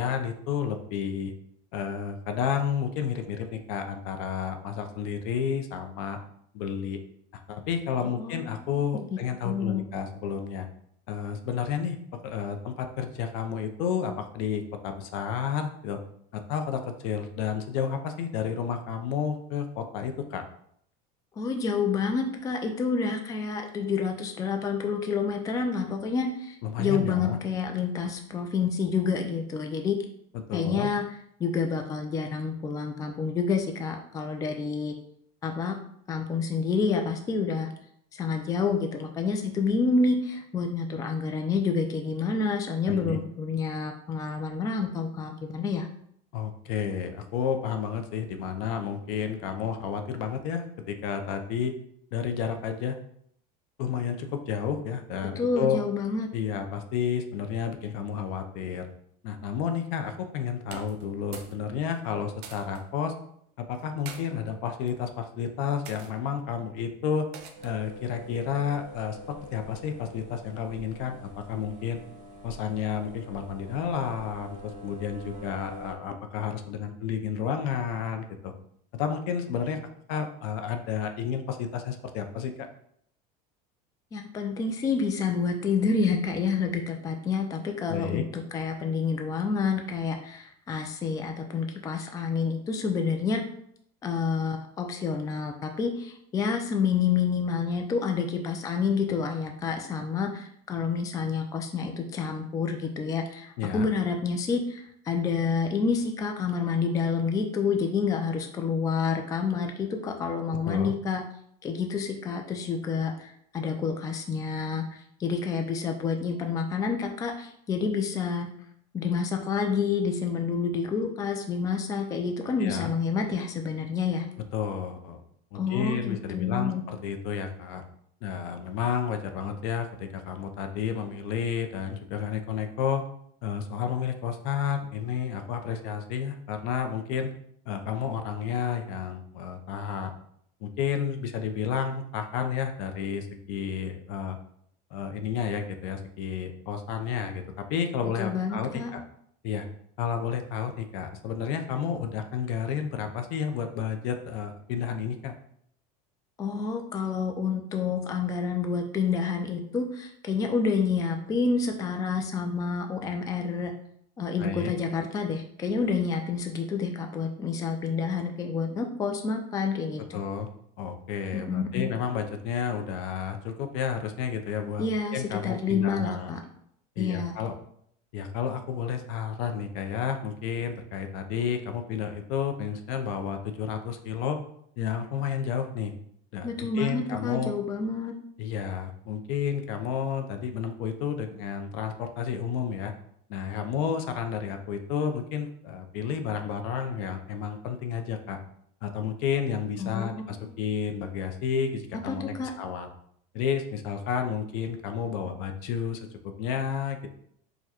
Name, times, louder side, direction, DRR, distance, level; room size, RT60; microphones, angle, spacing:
voice 1, 0.0-1.3 1.7-6.2 6.5-7.0 7.3-10.7 11.1-12.0 12.2-16.0 16.3-20.4 26.6-27.4 30.3-30.9 42.9-43.2 46.3-51.7 52.1-53.0 53.8-55.8 56.3-58.9 59.2-63.1 63.6-67.3 67.6-72.0 72.4-78.5 78.9-79.8 80.1-82.5 87.9-88.2 103.6-103.9 110.5-110.9 122.6-122.9 124.5-125.2 125.5-127.8 128.2-133.0 133.4-137.3 137.7-140.1 140.6-144.4 144.9-147.4 147.7-149.0 149.4-149.7 150.0-155.4 164.4-164.7 170.1-170.5 170.8-174.8 175.1-176.3 177.0-177.5 178.1-184.4 184.8-185.9 186.3-187.5 188.4-192.9 193.3-198.4 198.8-202.9 203.3-207.1, left 8 dB, 65° left, 7 dB, 0.5 m, -31 dB
voice 2, 8.0-8.4 8.9-9.9 21.4-30.0 30.5-31.0 31.4-34.9 35.4-35.8 36.1-37.7 38.1-45.9 55.4-56.3 84.1-93.4 94.0-111.2 111.6-118.5 118.9-124.2 125.5-126.8 148.2-148.9 156.4-163.7 164.2-170.2 171.3-171.9 174.8-176.4 177.0-177.4 186.4-188.1 199.8-200.6 202.0-202.5, left 5 dB, 15° left, 4 dB, 0.3 m, -28 dB
sound 1, 60.6-61.6 61.9-62.8 63.7-64.2 65.0-65.3 65.8-66.1 67.3-67.8, right 6 dB, 75° right, 0.6 m, -44 dB
Large Power Distribution, 67.5-75.9, left 1 dB, 40° right, 1.0 m, -45 dB
4.7 x 2.1 x 2.9 m, 0.68 s
supercardioid pair, 125°, 20 cm